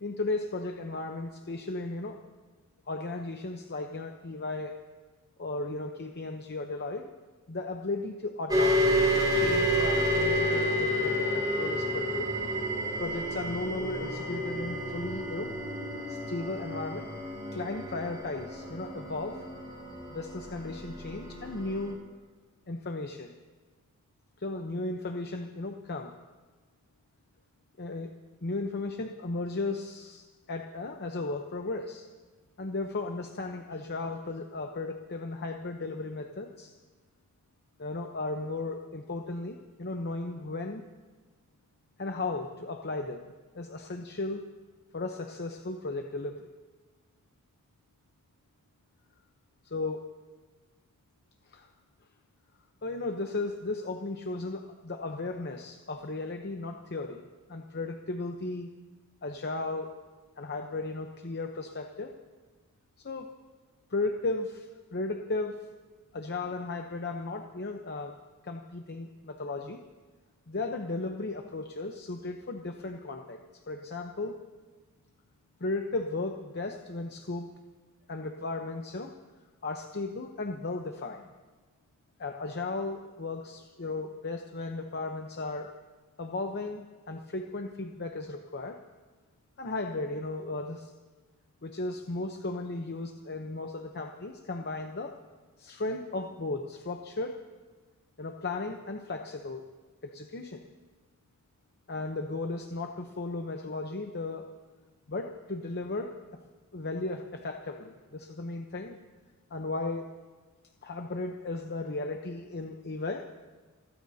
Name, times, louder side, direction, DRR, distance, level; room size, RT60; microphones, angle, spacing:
voice 1, 0.0-2.2 2.9-4.8 5.4-7.1 7.5-12.3 13.0-15.5 16.1-17.1 17.5-19.4 20.1-22.0 22.7-23.3 24.4-26.1 27.8-28.1 28.4-32.1 32.6-36.7 37.8-40.9 42.0-44.4 44.9-46.5 49.6-50.0 51.5-51.7 52.8-58.7 59.2-59.9 60.4-62.2 63.0-63.3 63.9-65.6 66.1-68.2 68.4-69.8 70.5-74.4 75.6-77.5 78.1-79.1 79.6-81.3 82.2-85.7 86.2-88.8 89.6-90.9 91.6-95.1 95.6-97.4 98.2-99.6 100.0-100.7 101.9-104.5 105.1-106.2 106.7-109.0 109.5-110.1 110.8-113.3, left 2 dB, 50° left, 4 dB, 0.9 m, -35 dB
sound 1, 8.5-21.9, equal, 20° right, 4.9 m, -30 dB
30.0 x 16.0 x 2.8 m, 1.4 s
head